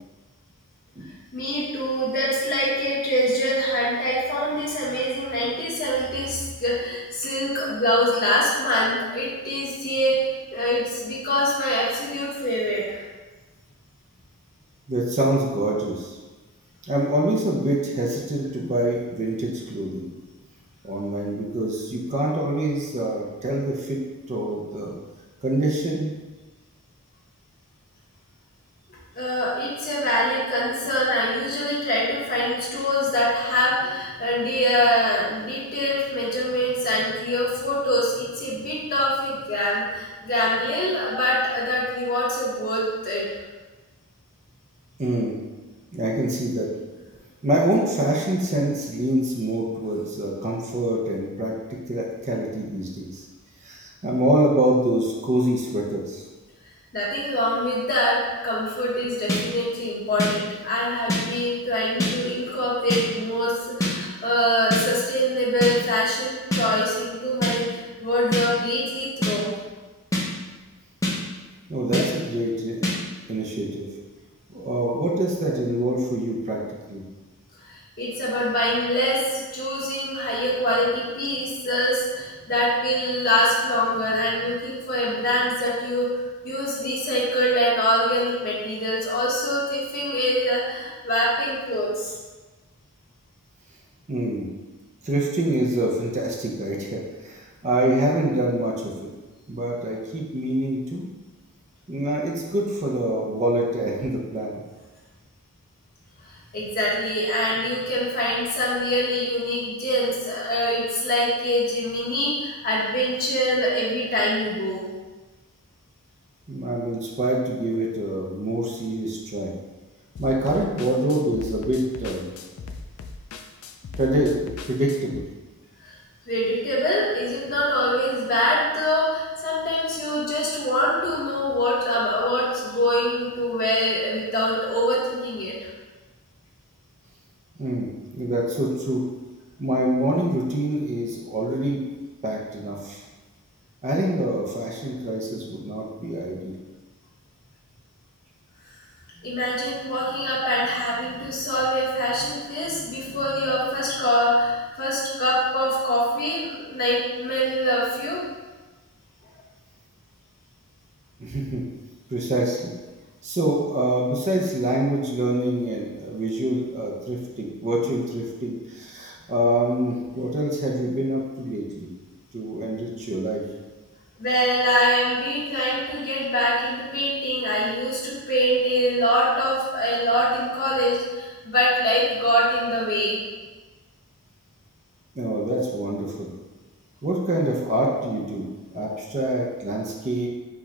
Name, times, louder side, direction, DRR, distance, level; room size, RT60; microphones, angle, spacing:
voice 1, 1.3-13.0 29.1-43.2 56.9-58.2 58.4-63.5 63.8-69.5 71.9-72.0 74.8-74.9 77.7-86.1 86.4-92.1 106.5-114.9 125.8-125.9 126.3-135.7 149.2-158.2 174.2-183.2 185.2-185.6 187.7-187.9 188.8-188.9 189.1-189.2, equal, 40° left, -6 dB, 1.2 m, -24 dB
voice 2, 14.9-16.2 16.8-20.1 20.8-24.0 24.3-25.0 25.4-26.1 45.0-45.4 45.9-46.7 47.4-51.5 51.9-53.2 53.6-56.2 71.7-72.9 73.3-73.9 74.5-76.6 76.9-77.0 94.1-94.5 95.0-99.1 99.5-101.1 101.9-104.6 116.5-119.5 120.2-122.3 124.0-125.3 137.6-139.0 139.6-141.8 142.2-143.0 143.8-146.5 161.2-161.6 162.1-162.8 163.2-171.9 172.3-173.4 185.1-186.3 187.0-188.5 188.7-190.3, right 1 dB, 35° right, -2 dB, 0.5 m, -25 dB
sound 1, 59.3-59.4 60.2-60.3 61.1-61.2 62.0-62.1 62.9-63.0 63.8-63.9 64.7-64.8 65.6-65.7 66.5-66.6 67.4-67.5 68.3-68.4 69.2-69.3 70.1-70.2 71.0-71.1 71.9-72.0 72.8-72.9, left 1 dB, 15° left, 0.7 m, -23 dB
sound 2, 120.2-125.2, left 4 dB, 80° left, 0.4 m, -39 dB
4.7 x 2.3 x 4.1 m, 1.2 s
head